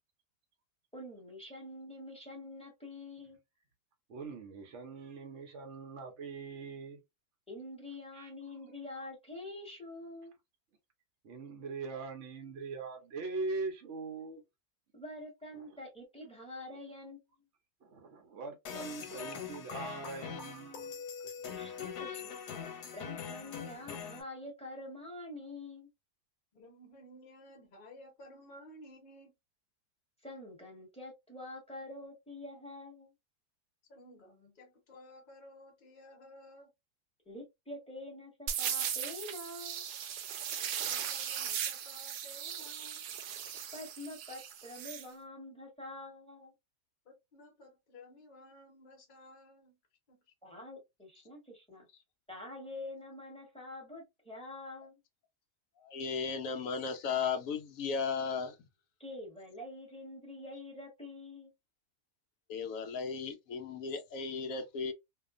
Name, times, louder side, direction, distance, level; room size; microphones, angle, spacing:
voice 1, 0.9-3.4 7.5-10.3 14.9-17.2 21.5-22.4 22.9-25.9 30.2-33.1 37.2-39.8 43.7-46.5 50.4-51.9 52.3-55.0 59.0-61.5, left 2 dB, 5° left, 1.0 m, -46 dB
voice 2, 4.1-7.0 8.1-8.3 11.2-14.4 15.5-15.7 17.8-21.3, right 4 dB, 60° right, 0.8 m, -42 dB
sound 1, 18.7-24.2, left 7 dB, 85° left, 1.3 m, -42 dB
voice 3, 26.5-29.3 33.9-36.7 40.6-43.1 47.0-49.8 50.1-50.2, left 1 dB, 40° left, 1.0 m, -55 dB
sound 2, 38.5-45.1, right 9 dB, 85° right, 1.2 m, -38 dB
voice 4, 55.8-58.6 62.5-64.9, left 5 dB, 65° left, 0.9 m, -35 dB
2.7 x 2.3 x 2.4 m
omnidirectional pair, 1.7 m